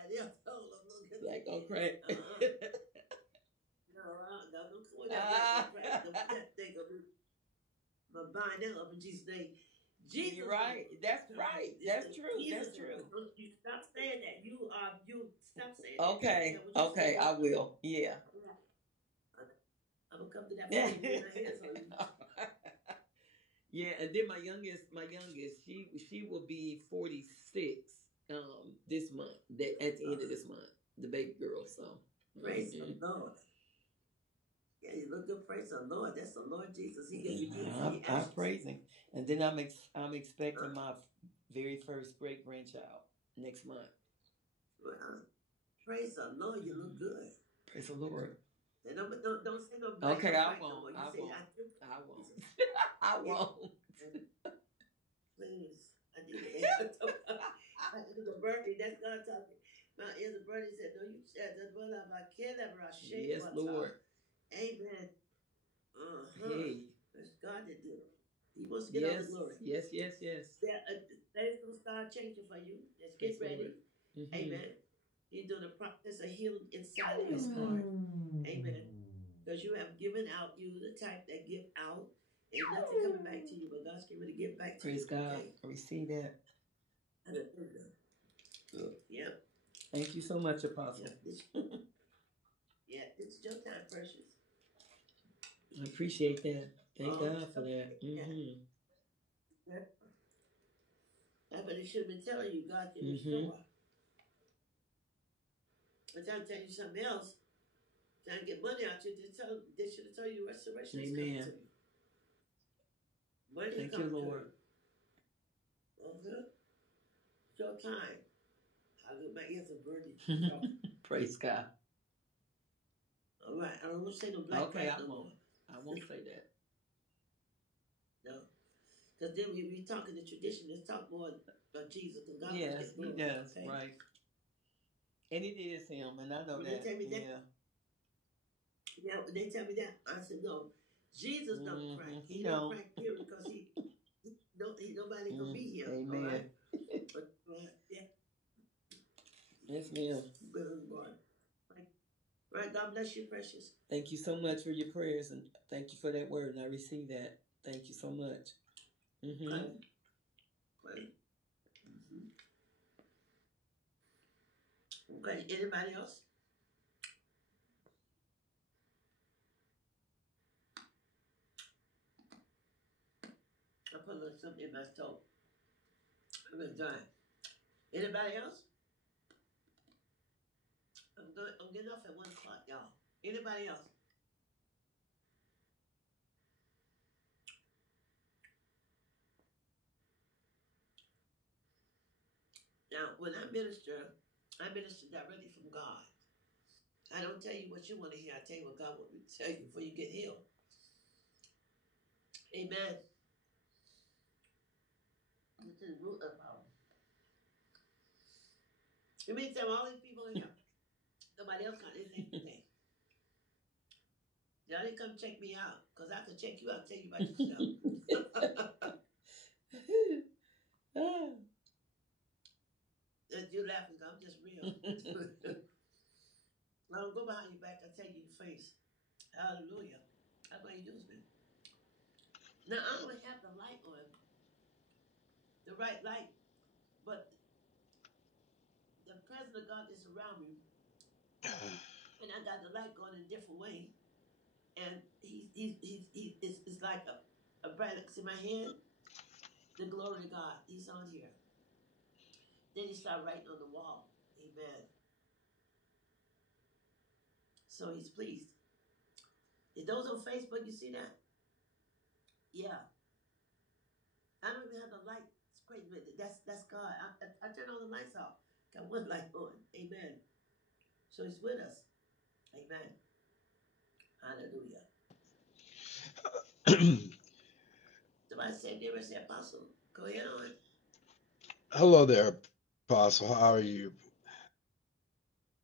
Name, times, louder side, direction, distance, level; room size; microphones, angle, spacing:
voice 1, 0.0-1.2 2.0-2.4 3.9-7.0 8.1-9.7 10.0-10.8 11.3-15.3 15.6-16.1 16.5-16.6 16.9-17.5 18.3-18.5 19.3-19.5 20.1-21.9 25.0-25.3 29.6-29.8 30.0-30.2 32.4-32.7 33.0-33.3 34.8-38.3 40.5-40.7 44.8-45.2 45.9-47.3 48.8-51.7 52.1-52.4 53.2-53.3 54.0-54.1 55.4-55.9 56.1-63.9 64.5-65.0 65.9-66.7 67.1-68.0 68.5-69.5 70.6-71.0 71.3-73.7 74.3-74.8 75.3-77.9 78.4-78.8 79.5-82.1 82.5-85.5 87.2-87.9 88.4-89.3 89.7-90.1 91.0-91.6 92.9-94.3 95.4-96.0 97.0-97.6 98.1-98.3 99.7-99.8 101.5-103.6 106.1-107.3 108.2-111.6 113.5-114.5 116.0-116.5 117.6-118.2 119.0-120.2 120.5-120.6 123.4-125.3 125.9-126.1 128.2-128.5 128.9-131.3 131.7-133.3 133.5-133.7 136.5-137.2 138.9-140.7 141.1-143.6 144.5-146.4 147.1-147.2 147.5-148.0 148.9-149.0 149.6-149.9 150.4-151.1 152.5-153.7 159.2-159.8 160.8-161.1 161.8-162.3 164.9-166.2 167.0-167.1 171.6-171.7 173.2-173.3 173.9-175.2 176.3-177.0 177.4-177.5 177.9-178.6 181.2-182.9 183.2-183.9 192.9-194.1 194.5-196.1 196.7-196.8 197.1-200.4 200.7-200.9 202.5-203.0 203.9-204.0 205.6-206.7 208.3-208.5 209.2-210.5 211.4-212.6 214.7-217.2 217.5-217.6 218.1-218.2 223.3-224.7 225.1-225.5 226.2-226.3 226.9-228.7 229.3-230.0 230.5-231.2 232.6-234.1 235.7-236.3 237.0-237.2 239.1-240.6 242.2-243.9 244.8-247.2 247.6-248.7 249.8-251.3 252.7-254.0 254.4-254.8 257.7-258.4 259.8-261.1 262.5-262.8 264.4-265.2 265.7-268.3 268.7-270.2 271.1-271.8 272.5-272.9 274.2-274.8 278.3-279.7 279.9-280.5, right 2 dB, 75° right, 2.5 m, -45 dB
voice 2, 1.2-2.7 5.1-6.2 10.2-13.0 16.0-18.2 20.7-21.2 22.0-22.5 22.9-23.0 23.7-27.7 28.3-30.7 31.0-32.0 32.3-32.9 37.1-40.9 41.5-43.0 43.4-43.9 47.7-48.3 50.0-51.4 51.8-53.7 56.3-56.8 57.0-57.1 57.4-57.5 57.8-57.9 63.0-63.9 66.4-66.8 68.9-69.2 69.6-70.4 73.2-73.7 74.1-74.6 77.3-77.8 84.8-86.3 89.9-91.0 91.5-91.6 95.7-96.7 97.0-98.6 103.0-103.5 110.9-111.5 113.8-114.4 120.2-120.7 121.0-121.6 124.5-125.2 125.7-126.4 132.5-133.9 135.3-137.4 141.5-142.7 145.3-145.6 145.9-146.4 146.9-147.0 149.7-150.3 153.9-155.4 155.7-157.3 157.6-158.4 159.2-159.6 182.3-182.5 210.3-210.4 212.2-212.4 217.2-218.5 219.4-220.2 220.9-221.4 224.6-225.1 225.5-225.6, right 2 dB, 35° right, 1.2 m, -39 dB
sound 1, 77.0-79.4 82.5-83.6, left 1 dB, 70° left, 3.0 m, -39 dB
voice 3, 241.4-241.8 275.8-277.1 281.7-282.4 282.9-283.9, left 4 dB, 40° left, 0.3 m, -27 dB
9.2 x 6.0 x 4.0 m
head